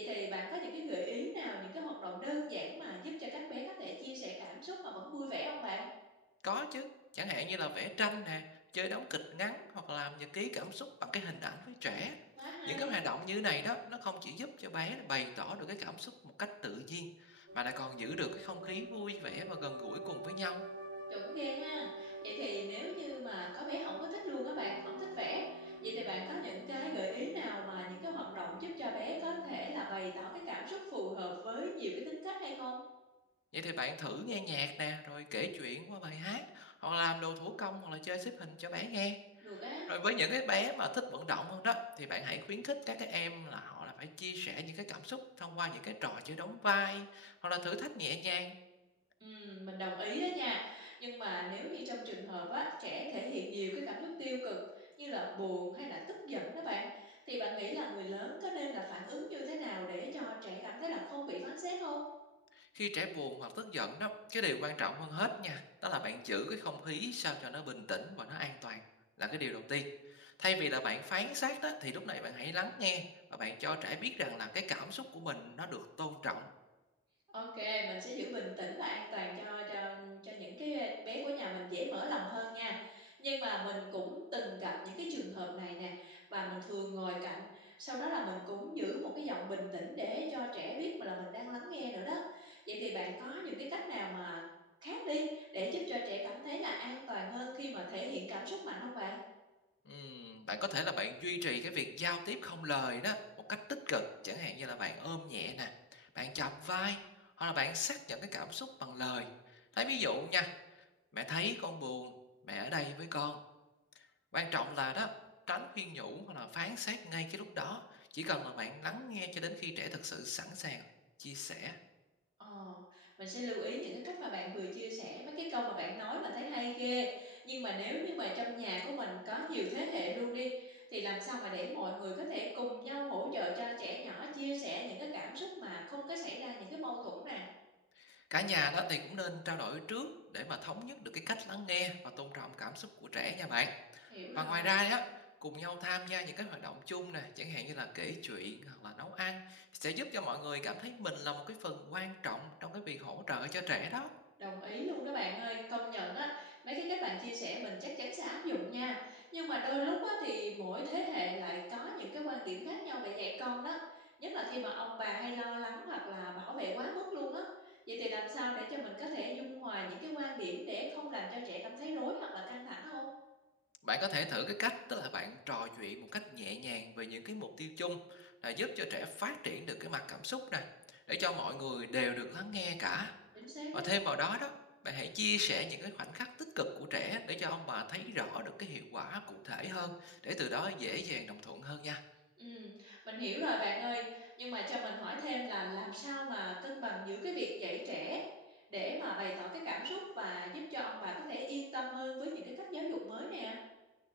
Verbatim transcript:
Thì bạn có những cái gợi ý nào, những cái hoạt động đơn giản mà giúp cho các bé có thể chia sẻ cảm xúc mà vẫn vui vẻ hông bạn? Có chứ, chẳng hạn như là vẽ tranh nè, chơi đóng kịch ngắn hoặc là làm nhật ký cảm xúc bằng cái hình ảnh với trẻ. Quá Những cái hay! hoạt động như này đó, nó không chỉ giúp cho bé bày tỏ được cái cảm xúc một cách tự nhiên, mà lại còn giữ được cái không khí vui vẻ và gần gũi cùng với nhau. Chuẩn ghê ha! Vậy thì nếu như mà có bé hổng có thích luôn á bạn, hổng thích vẽ, vậy thì bạn có những cái gợi ý nào mà những cái hoạt động giúp cho bé có thể là bày tỏ cái cảm xúc phù hợp với nhiều cái tính cách hay không? Vậy thì bạn thử nghe nhạc nè, rồi kể chuyện qua bài hát, hoặc là làm đồ thủ công hoặc là chơi xếp hình cho bé nghe. Được á. Rồi với những cái bé mà thích vận động hơn đó, thì bạn hãy khuyến khích các cái em là họ là phải chia sẻ những cái cảm xúc thông qua những cái trò chơi đóng vai, hoặc là thử thách nhẹ nhàng. Ừm, mình đồng ý đó nha. Nhưng mà nếu như trong trường hợp á, trẻ thể hiện nhiều cái cảm xúc tiêu cực như là buồn hay là tức giận đó bạn, thì bạn nghĩ là người lớn có nên là phản ứng như thế nào để cho trẻ cảm thấy là không bị phán xét hông? Khi trẻ buồn hoặc tức giận đó, cái điều quan trọng hơn hết nha, đó là bạn giữ cái không khí sao cho nó bình tĩnh và nó an toàn là cái điều đầu tiên. Thay vì là bạn phán xét đó, thì lúc này bạn hãy lắng nghe và bạn cho trẻ biết rằng là cái cảm xúc của mình nó được tôn trọng. OK, mình sẽ giữ bình tĩnh và an toàn cho cho cho những cái bé của nhà mình dễ mở lòng hơn nha. Nhưng mà mình cũng từng gặp những cái trường hợp này nè, và mình thường ngồi cạnh, sau đó là mình cũng giữ một cái giọng bình tĩnh để cho trẻ biết mà là mình đang lắng nghe nữa đó. Vậy thì bạn có những cái cách nào mà khác đi, để giúp cho trẻ cảm thấy là an toàn hơn khi mà thể hiện cảm xúc mạnh hông bạn? Ừm, bạn có thể là bạn duy trì cái việc giao tiếp không lời đó một cách tích cực, chẳng hạn như là bạn ôm nhẹ nè, bạn chạm vai, hoặc là bạn xác nhận cái cảm xúc bằng lời. Lấy ví dụ nha, mẹ thấy con buồn, mẹ ở đây với con. Quan trọng là đó, tránh khuyên nhủ hoặc là phán xét ngay cái lúc đó. Chỉ cần là bạn lắng nghe cho đến khi trẻ thực sự sẵn sàng chia sẻ. Ờ, mình sẽ lưu ý những cái cách mà bạn vừa chia sẻ, mấy cái câu mà bạn nói mình thấy hay ghê. Nhưng mà nếu như mà trong nhà của mình có nhiều thế hệ luôn đi, thì làm sao mà để mọi người có thể cùng nhau hỗ trợ cho trẻ nhỏ chia sẻ những cái cảm xúc mà không có xảy ra những cái mâu thuẫn nè? Cả nhà đó thì cũng nên trao đổi trước để mà thống nhất được cái cách lắng nghe và tôn trọng cảm xúc của trẻ nha bạn. Hiểu Và ngoài rồi. ra á, cùng nhau tham gia những cái hoạt động chung nè, chẳng hạn như là kể chuyện hoặc là nấu ăn, sẽ giúp cho mọi người cảm thấy mình là một cái phần quan trọng trong cái việc hỗ trợ cho trẻ đó. Đồng ý luôn đó bạn ơi, công nhận á, mấy cái cách bạn chia sẻ mình chắc chắn sẽ áp dụng nha. Nhưng mà đôi lúc á, thì mỗi thế hệ lại có những cái quan điểm khác nhau về dạy con đó. Nhất là khi mà ông bà hay lo lắng hoặc là bảo vệ quá mức luôn á. Vậy thì làm sao để cho mình có thể dung hòa những cái quan điểm để không làm cho trẻ cảm thấy rối hoặc là căng thẳng không? Bạn có thể thử cái cách tức là bạn trò chuyện một cách nhẹ nhàng về những cái mục tiêu chung, là giúp cho trẻ phát triển được cái mặt cảm xúc nè, để cho mọi người đều được lắng nghe cả. Chính xác Và đó. thêm vào đó đó, bạn hãy chia sẻ những cái khoảnh khắc tích cực của trẻ để cho ông bà thấy rõ được cái hiệu quả cụ thể hơn, để từ đó dễ dàng đồng thuận hơn nha. Ừm, mình hiểu rồi bạn ơi. Nhưng mà cho mình hỏi thêm là làm sao mà cân bằng giữa cái việc dạy trẻ để mà bày tỏ cái cảm xúc và giúp cho ông bà có thể yên tâm hơn với những cái cách giáo dục mới nè?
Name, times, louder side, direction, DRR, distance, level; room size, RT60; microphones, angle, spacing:
voice 1, 0.0-5.9 12.4-13.0 21.1-32.8 39.4-39.9 49.2-62.0 77.3-94.4 94.8-99.2 122.4-137.4 144.1-144.7 154.4-173.1 183.4-183.9 192.4-203.6, equal, 25° right, -5 dB, 2.5 m, -41 dB
voice 2, 6.4-6.9 7.1-8.4 8.7-12.2 12.4-16.3 16.6-20.6 33.5-48.5 62.5-68.8 69.2-73.0 73.3-76.5 99.8-103.2 103.5-103.6 103.9-110.5 111.1-112.1 112.4-113.4 114.3-115.1 115.5-120.9 121.2-121.8 138.0-154.1 173.8-180.7 180.9-183.2 183.7-184.5 184.8-186.3 186.6-192.0, left 4 dB, 70° left, 7 dB, 0.9 m, -39 dB
sound 1, 17.5-30.5, right 2 dB, 70° right, 0.7 m, -48 dB
9.5 x 9.2 x 3.7 m, 1.1 s
head